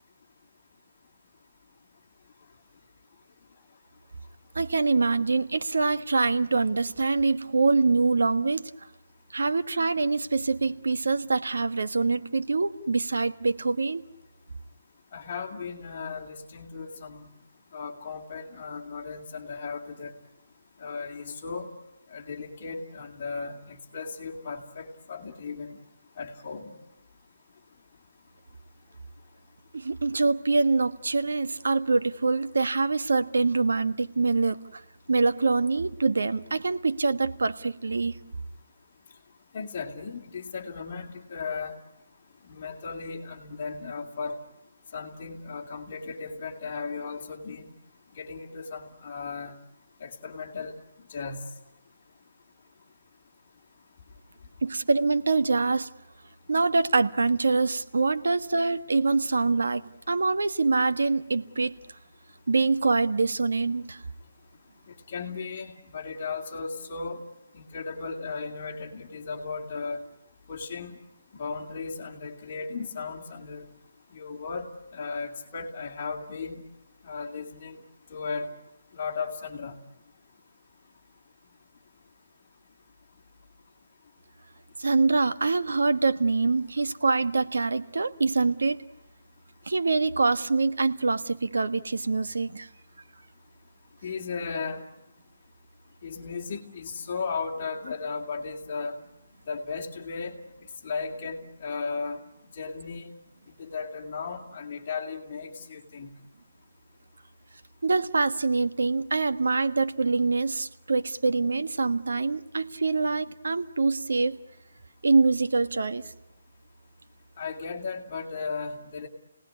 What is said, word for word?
I can imagine it's like trying to understand a whole new language. Have you tried any specific pieces that have resonated with you beside Beethoven? I have been uh, listening to some uh, Compton uh, Nordens and I have to that uh, is so uh, delicate and uh, expressive, perfect for that even at home. Ethiopian nocturnes are beautiful. They have a certain romantic melo- melancholy to them. I can picture that perfectly. Exactly, it is that romantic uh, method, and then uh, for something uh, completely different, have you also been getting into some uh, experimental jazz? Experimental jazz. Now that's adventurous. What does that even sound like? I'm always imagine it bit being quite dissonant. It can be, but it also so incredible uh, innovative. It is about uh, pushing boundaries and uh, creating sounds and uh, you would uh, expect. I have been uh, listening to a lot of Sandra. Sandra, I have heard that name. He's quite the character, isn't it? He very cosmic and philosophical with his music. His uh, his music is so out there, uh, but is the the best way. It's like an uh, journey into that now, and Italy makes you think. That's fascinating. I admire that willingness to experiment sometime. I feel like I'm too safe in musical choice. I get that, but uh, there is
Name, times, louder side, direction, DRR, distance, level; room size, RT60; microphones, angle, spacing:
voice 1, 4.5-8.7 9.3-14.0 29.7-34.8 35.1-38.2 54.6-55.9 56.5-61.7 62.5-64.0 84.8-88.8 89.7-92.7 107.8-114.4 115.0-116.0, right 3 dB, 75° right, 11 dB, 1.4 m, -25 dB
voice 2, 15.1-17.3 17.7-20.1 20.8-21.7 22.1-25.8 26.2-26.7 39.5-41.8 42.4-44.4 44.9-47.7 48.1-49.5 50.0-50.7 51.1-51.5 65.1-67.2 67.5-70.1 70.5-71.0 71.3-73.7 74.1-76.6 77.0-77.8 78.1-78.5 78.9-79.8 94.0-94.8 96.0-99.0 99.5-100.4 100.8-102.2 102.6-103.0 103.6-106.1 117.4-119.1, left 5 dB, 25° left, 0 dB, 2.8 m, -36 dB
30.0 x 19.0 x 9.8 m, 0.95 s
hypercardioid pair, 180°, 0 cm